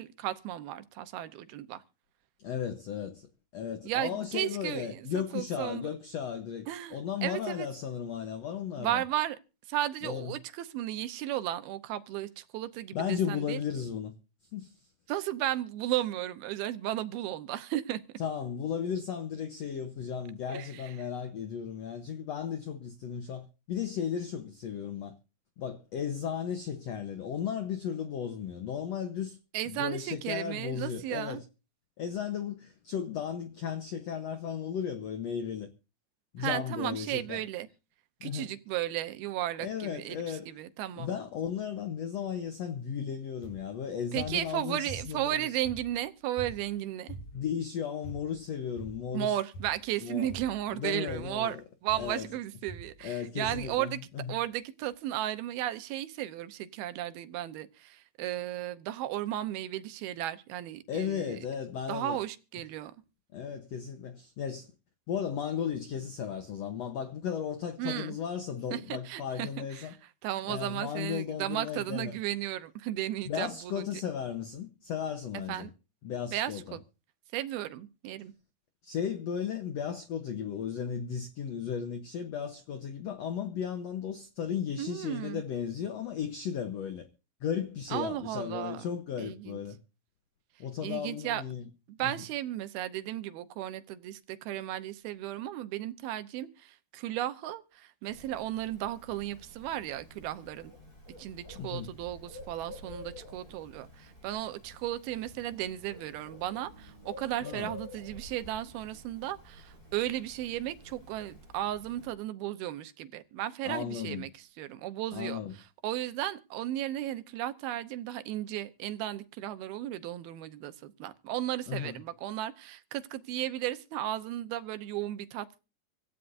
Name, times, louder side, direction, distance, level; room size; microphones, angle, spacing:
voice 1, 0.0-1.8 3.8-5.9 6.7-7.7 8.8-9.4 9.7-13.6 15.1-18.2 20.5-20.9 29.5-31.4 36.4-37.7 38.2-41.1 44.1-47.2 49.1-51.6 51.8-54.0 54.3-61.4 61.9-62.9 67.8-68.2 68.7-69.9 70.2-73.9 75.5-75.7 76.3-76.8 77.3-78.3 84.8-85.4 87.9-88.8 89.2-89.6 90.8-91.4 91.9-100.7 101.1-114.3 114.6-115.4 115.8-125.6, right 13 dB, 80° right, 2.8 m, -35 dB
voice 2, 2.4-9.0 10.0-10.3 12.9-14.1 14.5-14.8 18.2-25.1 25.6-29.4 29.7-31.4 32.0-35.7 36.3-37.4 38.2-38.5 39.6-40.5 41.0-45.6 47.3-49.4 50.0-50.3 50.8-51.6 51.9-52.3 53.0-54.4 60.9-62.2 63.3-64.7 65.1-69.9 70.5-72.2 73.3-75.7 76.0-76.8 78.8-87.1 87.4-89.8 90.6-91.7 92.0-92.1 101.5-101.9 107.4-107.8 113.6-114.3 115.1-115.5 121.7-122.0, left 8 dB, 80° left, 1.5 m, -35 dB
sound 1, 43.4-43.8 44.2-45.3 45.6-47.6 48.0-48.5 48.8-49.2 49.5-50.0 50.3-50.8 51.1-51.5 51.9-52.2 52.7-53.2 53.4-53.8 54.5-54.6 54.8-54.9, right 2 dB, 60° left, 9.4 m, -46 dB
Bird, 98.1-112.1, left 1 dB, 15° left, 6.0 m, -50 dB
25.0 x 13.5 x 2.6 m
omnidirectional pair, 4.4 m